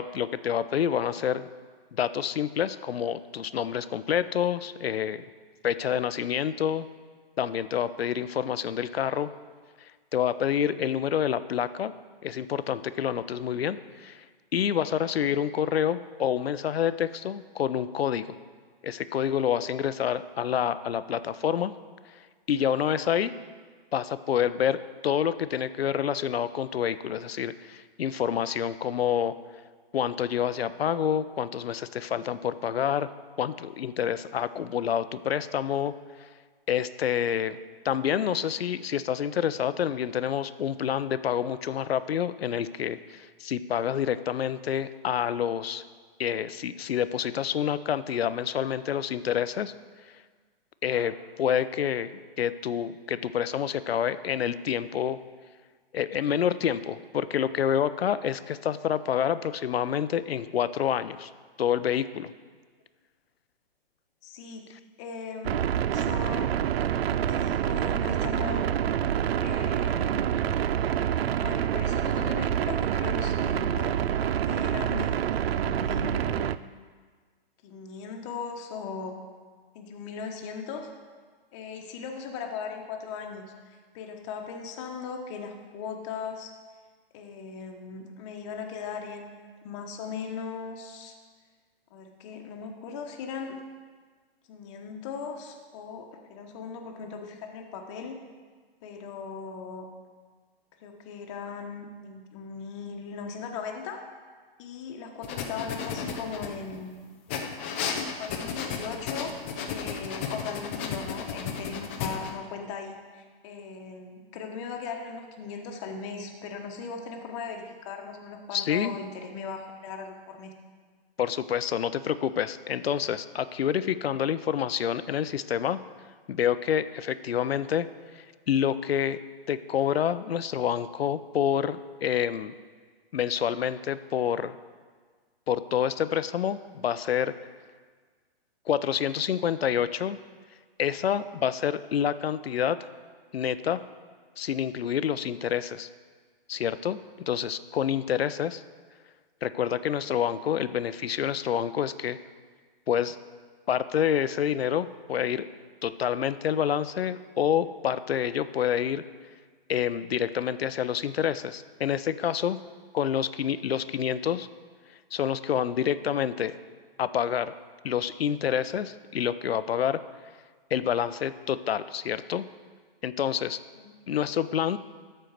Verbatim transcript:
lo que te va a pedir van a ser datos simples como tus nombres completos, eh, fecha de nacimiento, también te va a pedir información del carro, te va a pedir el número de la placa, es importante que lo anotes muy bien, y vas a recibir un correo o un mensaje de texto con un código. Ese código lo vas a ingresar a la, a la plataforma y ya una vez ahí vas a poder ver todo lo que tiene que ver relacionado con tu vehículo, es decir, información como cuánto llevas ya pago, cuántos meses te faltan por pagar, cuánto interés ha acumulado tu préstamo. Este, también, no sé si, si estás interesado, también tenemos un plan de pago mucho más rápido en el que si pagas directamente a los, eh, si, si depositas una cantidad mensualmente a los intereses, eh, puede que, que, tu, que tu préstamo se acabe en el tiempo, eh, en menor tiempo, porque lo que veo acá es que estás para pagar aproximadamente en cuatro años todo el vehículo. Sí, eh... o veintiún mil novecientos eh, y sí lo puse para pagar en cuatro años, pero estaba pensando que las cuotas eh, me iban a quedar en más o menos, a ver qué, no me acuerdo si eran quinientos o, espera un segundo porque me tengo que fijar en el papel, pero creo que eran veintiún mil novecientos noventa y las cuotas estaban así como en ocho, eh, otra no, no cuenta ahí. Eh, creo que me va a quedar en unos quinientos al mes, pero no sé si vos tenés forma de verificar más o menos cuánto ¿Sí? interés me va a generar por mes. Por supuesto, no te preocupes. Entonces, aquí verificando la información en el sistema, veo que efectivamente lo que te cobra nuestro banco por eh, mensualmente por, por todo este préstamo va a ser cuatrocientos cincuenta y ocho, esa va a ser la cantidad neta sin incluir los intereses, ¿cierto? Entonces, con intereses, recuerda que nuestro banco, el beneficio de nuestro banco es que, pues, parte de ese dinero puede ir totalmente al balance o parte de ello puede ir eh, directamente hacia los intereses. En este caso, con los, los quinientos son los que van directamente a pagar los intereses y lo que va a pagar el balance total, ¿cierto? Entonces, nuestro plan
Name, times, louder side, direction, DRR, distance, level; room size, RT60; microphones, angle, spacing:
voice 1, 0.0-1.5 1.9-5.2 5.6-6.9 7.4-9.3 10.1-11.9 12.2-14.2 14.5-18.3 18.8-21.7 22.5-23.3 23.9-29.4 29.9-33.1 33.4-35.9 36.7-37.6 37.8-45.8 46.2-49.7 50.8-52.1 52.4-55.2 55.9-61.3 61.6-62.3 118.5-119.0 121.2-125.8 126.3-127.9 128.2-129.2 129.5-132.5 133.1-134.6 135.5-137.3 138.7-140.2 140.8-142.8 143.3-143.8 144.4-145.9 146.5-148.6 149.4-152.2 152.9-153.2 153.7-155.4 155.8-159.0 159.7-162.6 162.9-164.5 165.1-166.5 167.0-167.5 167.8-170.0 170.7-172.5 173.0-173.6 174.1-174.8, left 9 dB, 80° left, 14 dB, 0.6 m, -28 dB
voice 2, 64.2-64.7 65.0-66.5 67.2-68.7 69.4-70.4 71.4-76.5 77.6-79.2 79.7-80.9 81.5-86.5 87.1-91.1 91.9-93.5 94.5-98.2 98.8-99.9 100.8-104.0 104.6-107.0 108.2-109.3 109.7-120.5 173.7-173.9, left 5 dB, 30° left, 3 dB, 1.1 m, -38 dB
sound 1, 65.4-76.6, right 10 dB, 80° right, 0.5 m, -27 dB
sound 2, 105.2-106.8 107.3-112.3, left 6 dB, 15° left, 0.4 m, -34 dB
13.0 x 4.5 x 6.5 m, 1.5 s
hypercardioid pair, 145°, 30 cm